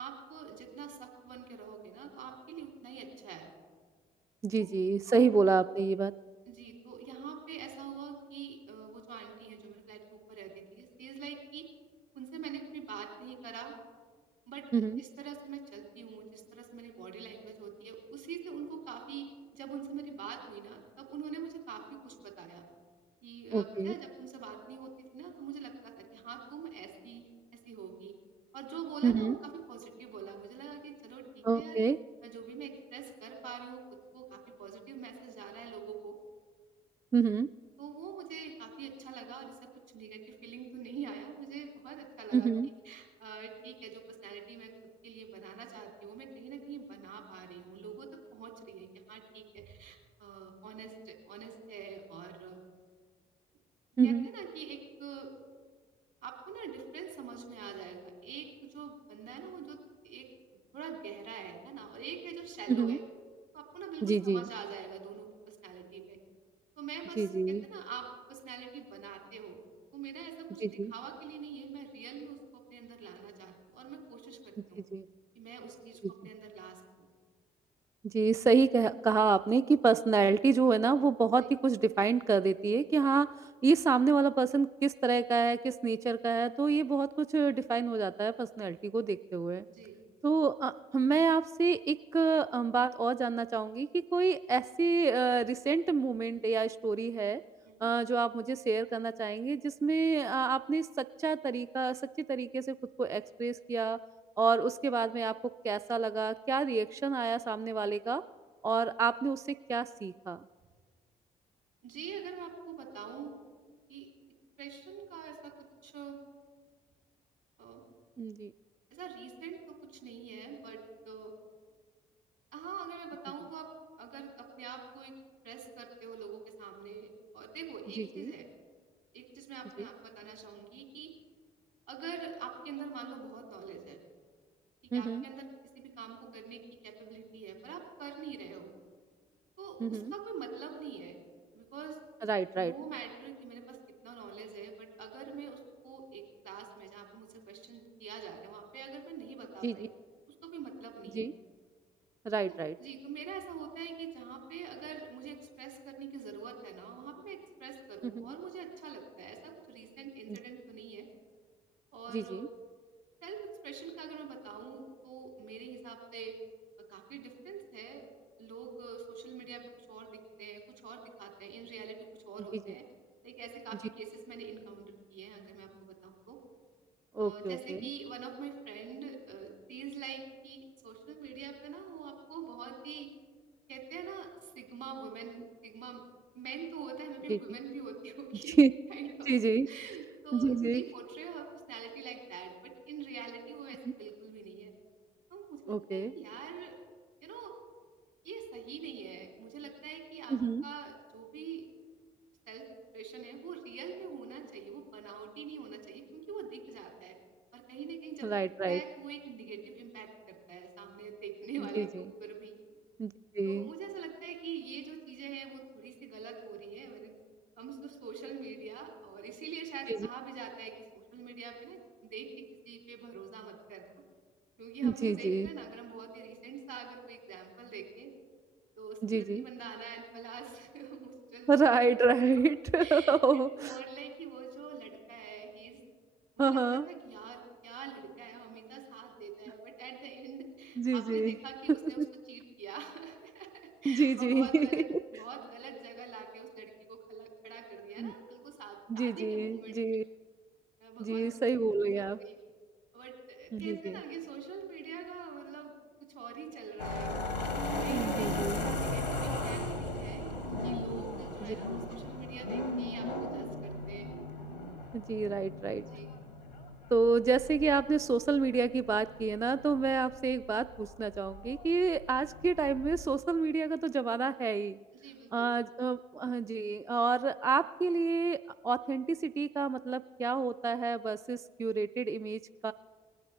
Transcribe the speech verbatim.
आप जितना सख्त बन के रहोगे ना, तो आपके लिए उतना ही अच्छा है। जी, तो जी, सही बोला आपने ये बात। जी, तो यहाँ पे ऐसा हुआ कि अ, वो जो आंटी हैं, जो मेरे फ्लैट के ऊपर रहती थी, शी इज़ लाइक कि उनसे मैंने कभी बात नहीं करा, बट हुँ, हुँ। जिस तरह से मैं चलती हूँ, जिस तरह से मेरी बॉडी लैंग्वेज होती है, उसी से उनको काफ़ी जब उनसे मेरी बात हुई ना, तब उन्होंने मुझे काफ़ी कुछ बताया कि अ, ओके। "बेटा, जब तुमसे बात नहीं होती थी ना, तो मुझे लगता था कि हाँ, तुम ऐसी ऐसी होगी।" और जो बोला हुँ, ना, वो हुँ। काफ़ी पॉज़िटिव बोला। मुझे लगा कि चलो ठीक है यार, ओके। अ, जो भी मैं एक्सप्रेस कर पा रही हूँ खुद को, काफ़ी पॉज़िटिव मैसेज जा रहा है लोगों को। हुँ, हुँ। तो वो मुझे काफ़ी अच्छा लगा और इससे कुछ नेगेटिव फीलिंग तो नहीं आया। मुझे बहुत अच्छा हुँ, लगा हुँ। कि अ, ठीक है, जो पर्सनैलिटी मैं खुद के लिए बनाना चाहती हूँ, मैं कहीं न कहीं बना पा रही हूँ। लोगों तक पहुँच रही है कि हाँ, ठीक है, अ, ऑनेस्ट ऑनेस्ट है और हुँ, कहते हुँ। हैं ना कि एक आपको ना डिफ़रेंस समझ में आ जाएगा। एक जो बंदा है ना, वो जो एक थोड़ा गहरा है, है ना? और एक है जो हुँ, शैलो है। हुँ। तो आपको ना बिल्कुल जी, जी। समझ आ जाएगा दोनों की पर्सनैलिटी पे। तो मैं जी, बस कहते जी। हैं ना, आप पर्सनैलिटी बनाते हो, तो मेरा ऐसा कुछ जी, जी। दिखावा के लिए नहीं है, मैं रियल में उसको अपने अंदर लाना चाहती हूँ और मैं कोशिश करती जी, हूँ जी। कि मैं उस चीज़ जी, को जी। अपने अंदर ला सकूँ। जी, सही कह कहा आपने कि पर्सनैलिटी जो है ना वो बहुत जी, ही कुछ डिफाइन कर देती है कि हाँ, ये सामने वाला पर्सन किस तरह का है, किस नेचर का है, तो ये बहुत कुछ डिफाइन हो जाता है पर्सनैलिटी को देखते हुए। जी, तो अ, मैं आपसे एक अ, बात और जानना चाहूँगी कि कोई ऐसी अ, रिसेंट मोमेंट या स्टोरी है हुँ, अ, जो आप मुझे शेयर करना चाहेंगे जिसमें अ, आपने सच्चा तरीका सच्चे तरीके से खुद को एक्सप्रेस किया और उसके बाद में आपको कैसा लगा? क्या रिएक्शन आया सामने वाले का? और आपने उससे क्या सीखा? जी, अगर मैं आपको बताऊँ कि एक्सप्रेशन का ऐसा कुछ अ, जी। ऐसा रीसेंट तो कुछ नहीं है, बट हाँ, अगर मैं जी, बताऊँ जी। तो आप अगर अपने आप को एक्सप्रेस करते हो लोगों के सामने और देखो एक जी, चीज़ जी। है, एक चीज़ मैं अपने जी। आप बताना चाहूँगी कि अगर आपके अंदर मान लो बहुत नॉलेज है, ठीक है? हुँ, हुँ। आपके अंदर किसी भी काम को करने की कैपेबिलिटी है, पर आप कर नहीं रहे हो, तो हुँ, हुँ। उसका कोई मतलब नहीं है। Because right, right. No matter कि मेरे पास कितना नॉलेज है, बट अगर मैं उसको एक क्लास में जहाँ पे मुझसे क्वेश्चन किया जा रहा है, वहाँ पे अगर मैं नहीं बता जी, पाई, जी। उसका कोई मतलब नहीं है। जी। राइट, तो राइट। जी, तो मेरा ऐसा होता है कि जहाँ पे अगर मुझे एक्सप्रेस करने की ज़रूरत है ना, वहाँ पे मैं एक्सप्रेस हुँ, करूँ हुँ। और मुझे अच्छा लगता है। ऐसा कुछ रीसेंट इंसिडेंट तो नहीं है जी, और जी। सेल्फ एक्सप्रेशन का अगर मैं बताऊँ तो मेरे हिसाब से अ, काफ़ी डिफ़रेंस है। लोग सोशल मीडिया पे कुछ और दिखते हैं, कुछ और दिखाते हैं, इन रियलिटी कुछ और जी, होते जी। हैं। लाइक ऐसे काफ़ी जी। केसेस मैंने एनकाउंटर किए हैं अगर मैं आपको बताऊँ तो। अ, ओके, जैसे ओके। कि one of my friend a, she is like कि सोशल मीडिया पे ना वो आपको बहुत ही कहते हैं ना सिग्मा वुमेन सिग्मा मेन तो होता है, may be ji, ji. Women भी होती होगी जी। Kind of. जी, जी। तो जी, जी। She portray her personality like that, but in reality वो वैसी हुँ। बिल्कुल भी नहीं है। तो मुझे लगता ओके। है कि यार यू नो ये सही नहीं है। मुझे लगता है कि हुँ, हुँ। आपका जो भी सेल्फ एक्सप्रेशन है वो रियल में होना चाहिए, वो बनावटी नहीं होना चाहिए क्योंकि वो दिख जाता है और कहीं न कहीं जब राइट, दिखता है राइट। तो वो एक नेगेटिव इम्पैक्ट करता है सामने देखने जी, वाले के जी। ऊपर भी। तो जी। मुझे ऐसा लगता है कि ये जो चीज़ें हैं वो थोड़ी-सी गलत हो रही हैं when it comes to social media और इसीलिए शायद जी, जी। कहा भी जाता है कि सोशल मीडिया पे ना देख के किसी पे भरोसा मत करना। क्योंकि हम लोग जी, जी। देखते हैं ना, अगर हम बहुत ही रिसेंट सा अगर कोई एग्ज़ाम्पल देखें तो जी, जी। स्कूटी बंदा आना एंड पलाश मुझसे right, right. It is not like कि वो जो लड़का है ही इज़ मुझे हाँ, लगता था हाँ। कि यार क्या लड़का है, हमेशा साथ देता है, बट एट द एंड जी, जी। आपने देखा कि उसने उसको चीट किया जी, और जी। बहुत गलत बहुत गलत जगह लाके उस लड़की को खला खड़ा कर दिया ना, बिल्कुल शा जी, शादी जी। के मोमेंट जी, पे। अ, भगवान जी, ना सही करे बोल रही हैं आप। जी, बट जी, कहते हैं जी। ना कि सोशल मीडिया का मतलब कुछ और ही चल रहा है। मेन जी, मेन जी। इसका नेगेटिव इम्पैक्ट है कि लोग जो है जी। ना सोशल मीडिया देख के ही आपको जज करते हैं। जी, राइट, राइट। जी, तो जैसे कि आपने सोशल मीडिया की बात की है ना, तो मैं आपसे एक बात पूछना चाहूँगी कि आज के टाइम में सोशल मीडिया का तो ज़माना है ही। जी बिल्कुल। आज अ, हाँ जी, और आपके लिए ऑथेंटिसिटी का मतलब क्या होता है वर्सेस क्यूरेटेड इमेज का?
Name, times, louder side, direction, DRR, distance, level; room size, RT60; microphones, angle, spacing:
voice 1, 0.0-3.5 4.6-4.7 5.1-5.3 6.5-11.7 12.1-13.8 14.5-22.6 23.2-27.3 27.6-28.1 28.5-31.8 32.2-33.8 34.1-36.1 37.8-39.7 39.9-42.5 42.8-44.7 45.0-52.6 54.0-55.3 56.2-59.8 60.0-60.3 60.7-63.0 63.5-66.2 66.8-69.6 69.9-74.8 75.3-77.1 89.7-90.0 97.6-97.9 111.8-113.3 113.9-114.1 114.6-115.5 115.8-116.2 117.6-117.8 118.9-121.3 122.5-123.7 124.0-125.1 125.4-128.5 129.1-131.1 131.9-134.0 134.8-135.5 135.7-138.7 139.6-141.2 141.5-142.0 142.5-143.8 144.0-149.9 150.4-151.3 152.4-161.1 161.9-162.5 163.2-166.4 166.9-168.0 168.4-172.9 173.2-176.4 177.2-183.1 183.7-186.0 186.3-188.6 188.9-189.3 189.7-194.7 195.3-196.8 197.2-197.5 198.2-201.7 202.5-202.7 202.9-207.2 207.5-208.3 208.7-212.6 213.4-217.1 217.6-223.9 224.6-228.1 228.8-231.5 231.9-232.2 232.8-235.8 236.4-249.8 250.8-251.4 251.8-252.4 252.9-255.7 256.1-257.2 257.8-264.1 265.8-266.1 274.9-275.5, right 7 dB, 60° right, 2 dB, 2.6 m, -45 dB
voice 2, 4.4-6.1 14.7-15.0 23.5-23.9 29.0-29.4 31.4-32.0 37.1-37.5 42.3-42.7 54.0-54.3 62.7-63.0 64.0-64.5 67.2-67.6 70.6-70.9 74.8-75.0 78.0-89.7 90.2-97.4 97.8-102.0 102.3-104.0 104.4-105.4 105.6-108.2 108.6-110.4 118.2-118.5 128.0-128.3 129.8-129.9 134.9-135.2 139.8-140.1 142.2-142.7 149.6-149.8 151.1-151.3 152.3-152.7 158.0-158.3 160.3-160.4 162.1-162.5 172.5-172.6 177.1-177.8 187.3-187.6 188.5-188.7 189.3-189.7 190.3-190.8 195.7-196.1 200.3-200.6 208.2-208.8 211.8-211.9 213.0-213.7 219.9-220.0 224.8-225.5 229.0-229.4 231.5-233.8 236.4-236.9 240.8-241.4 242.0-242.1 243.8-245.0 248.0-248.1 248.9-250.0 251.0-252.2 253.5-254.0 257.9-258.7 261.4-261.6 264.9-265.8 266.9-274.8 275.3-282.7, right 5 dB, 15° right, 12 dB, 0.3 m, -29 dB
sound 1, 256.8-273.0, left 1 dB, 85° left, 0.9 m, -37 dB
20.5 x 9.4 x 3.2 m, 1.6 s
figure-of-eight pair, 40°, 20 cm